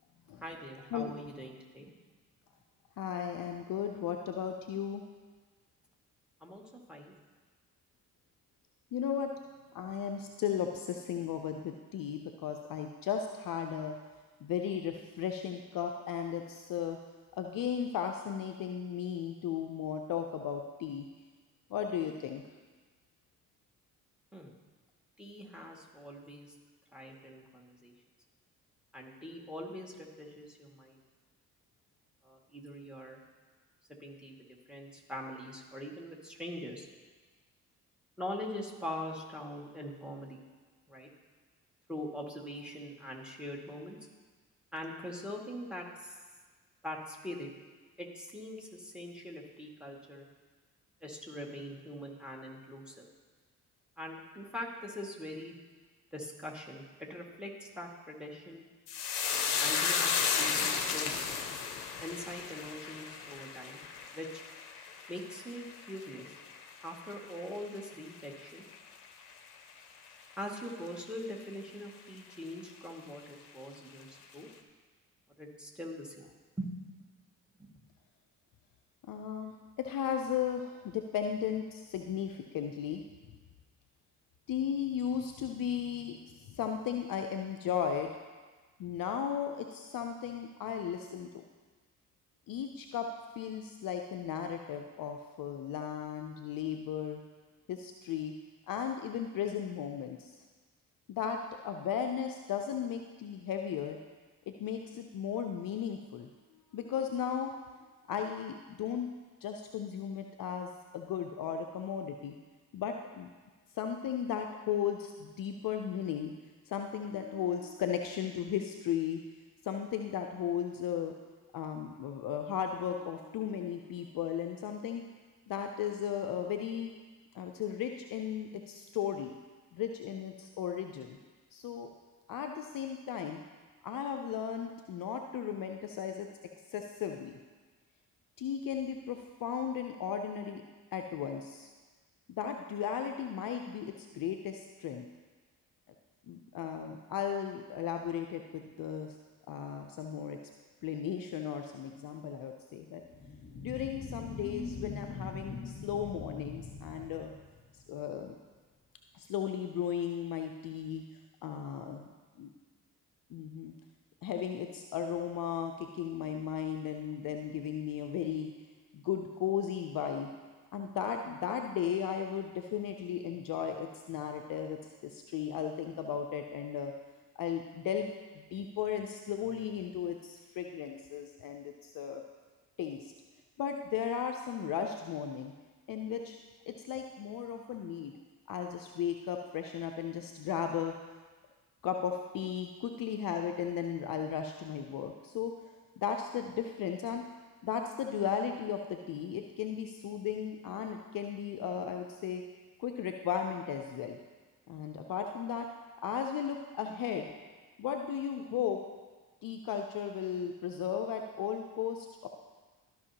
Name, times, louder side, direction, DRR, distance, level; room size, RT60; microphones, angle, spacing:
voice 1, 0.4-2.0 6.4-7.1 24.3-24.5 25.2-26.6 26.9-27.9 28.9-31.0 32.2-33.2 34.0-34.4 34.7-36.9 38.2-40.4 40.9-41.1 41.9-44.0 44.7-46.2 46.8-47.5 48.0-50.3 51.0-53.0 54.0-55.5 56.1-58.7 59.6-61.2 62.0-63.8 64.1-64.4 65.1-66.3 66.8-68.7 70.4-74.5 75.4-76.3 76.6-76.7 77.6-77.7, left 1 dB, ahead, -1 dB, 2.1 m, -43 dB
voice 2, 3.0-5.0 8.9-9.3 9.7-14.0 14.4-17.0 17.3-21.1 21.7-22.4 79.0-83.0 84.5-88.1 88.8-91.4 92.5-93.1 93.4-97.2 97.7-98.3 98.7-100.3 101.1-104.0 104.5-106.3 106.7-107.5 108.1-109.1 109.4-112.4 112.7-113.3 113.8-116.3 116.7-119.2 119.6-121.1 121.5-125.0 125.5-126.9 127.3-129.3 129.7-131.2 131.5-131.9 132.3-133.4 133.8-136.3 136.7-137.3 138.4-140.6 140.9-141.7 142.3-145.0 146.3-149.2 149.5-150.4 150.8-153.0 153.6-157.3 157.9-158.4 159.1-161.0 161.4-162.1 162.4-162.5 163.3-163.7 164.2-168.5 168.9-170.3 170.7-176.9 177.4-182.2 182.8-183.1 183.6-185.5 185.9-186.4 186.7-188.2 188.5-190.9 191.8-195.5 196.0-197.2 197.6-202.4 202.8-204.2 204.7-205.7 206.0-207.3 207.8-208.8 209.4-212.3, left 8 dB, 50° left, 5 dB, 0.7 m, -35 dB
sound 1, 58.9-67.5 67.8-68.4 68.7-69.0, left 6 dB, 85° left, 0.7 m, -34 dB
sound 2, 153.0-158.0, left 4 dB, 35° left, 1.3 m, -43 dB
13.5 x 5.5 x 2.9 m, 1.4 s
hypercardioid pair, 40°, 44 cm